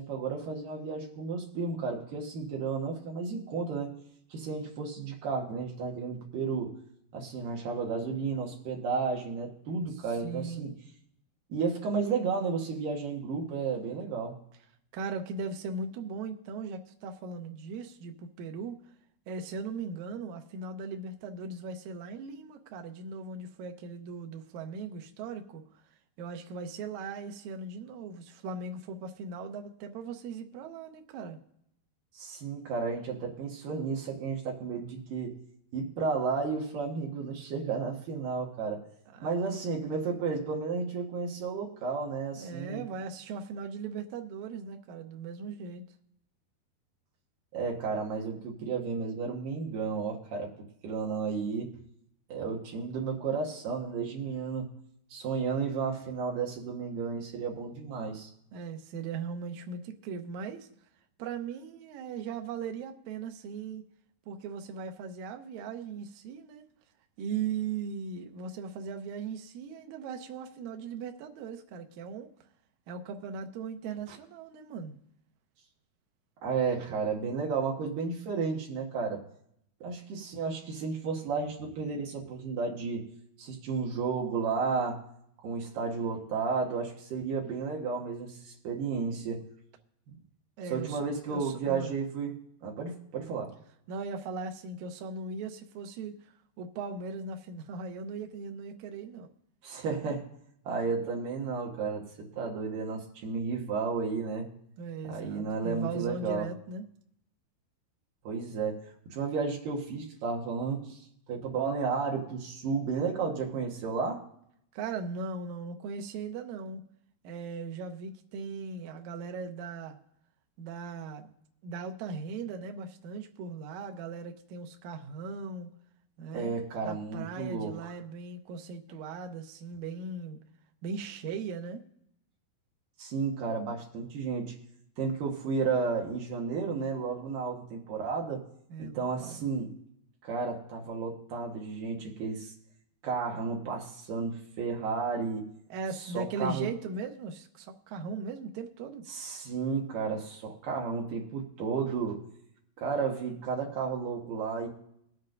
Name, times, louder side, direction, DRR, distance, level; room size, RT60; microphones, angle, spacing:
voice 1, 0.0-4.0 4.3-6.7 7.1-10.7 11.5-14.4 32.1-35.4 35.7-38.8 39.2-42.8 47.5-50.5 50.8-51.7 52.3-54.7 55.1-58.3 76.4-79.2 79.8-83.1 83.4-85.0 85.4-89.4 90.1-90.2 90.7-93.5 99.6-100.3 100.7-104.5 105.1-106.5 108.2-114.2 126.3-127.8 133.0-134.5 135.0-138.4 138.8-139.7 140.2-142.5 143.0-145.5 146.1-146.7 149.1-152.3 152.8-154.7, right 5 dB, 65° right, -1 dB, 2.8 m, -32 dB
voice 2, 9.9-10.7 14.9-18.9 19.3-25.8 26.2-31.4 39.1-39.3 42.4-45.8 58.5-60.7 61.2-63.9 64.3-66.7 67.2-72.3 72.9-74.9 90.6-91.9 93.9-99.3 104.8-106.9 114.7-116.8 117.2-120.0 120.6-121.3 121.6-125.7 126.2-126.5 126.8-130.4 130.8-131.8 138.7-139.5 145.7-149.1, right 4 dB, 80° right, 5 dB, 1.7 m, -38 dB
21.5 x 7.8 x 2.6 m, 0.72 s
omnidirectional pair, 4.7 m